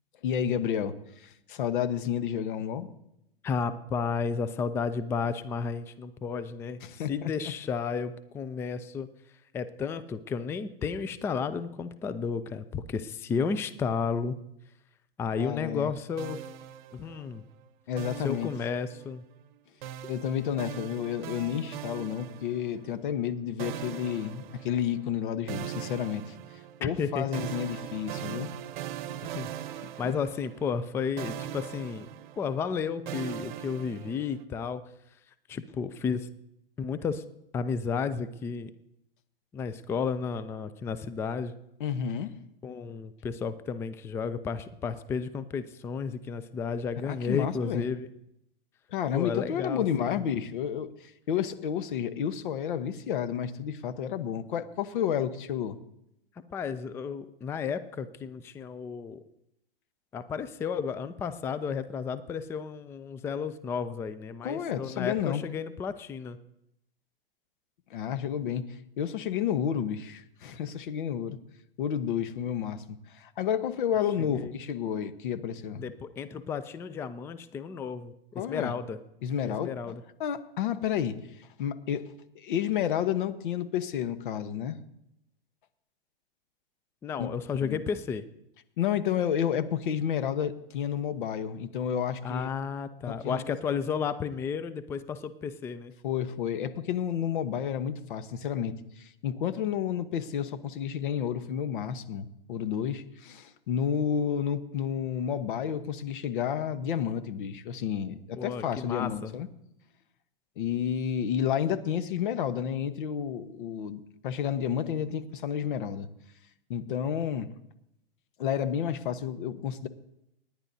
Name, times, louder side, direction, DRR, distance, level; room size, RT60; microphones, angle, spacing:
voice 1, 0.2-2.9 6.9-7.3 15.4-15.9 17.9-18.5 20.1-26.2 26.8-28.5 30.0-30.1 41.8-42.3 47.1-47.8 48.9-55.8 64.4-65.4 67.9-71.4 71.8-75.8 78.4-78.7 79.2-79.7 80.2-82.1 82.3-84.8 87.2-87.3 87.6-87.8 88.8-92.5 93.2-93.4 96.0-109.5 110.6-116.1 116.7-117.5 118.4-119.9, left 9 dB, 60° left, 10 dB, 1.1 m, -31 dB
voice 2, 3.4-9.1 9.5-14.4 15.2-16.4 16.9-17.4 18.2-19.2 26.8-27.4 29.2-29.5 30.0-32.1 32.4-34.8 35.5-36.3 36.8-37.2 37.5-38.7 39.5-41.5 42.6-48.1 49.1-50.2 56.5-59.2 60.1-66.4 74.2-74.5 75.7-79.0 79.4-80.0 87.0-88.3 92.2-95.9 108.4-109.3, left 6 dB, 10° left, 13 dB, 0.4 m, -33 dB
sound 1, 16.2-17.4 18.0-19.2 19.8-22.9 23.6-25.1 25.5-30.9 31.2-34.4, right 12 dB, 55° right, 1.0 m, -40 dB
27.5 x 10.0 x 2.8 m, 0.83 s
hypercardioid pair, 115°, 29 cm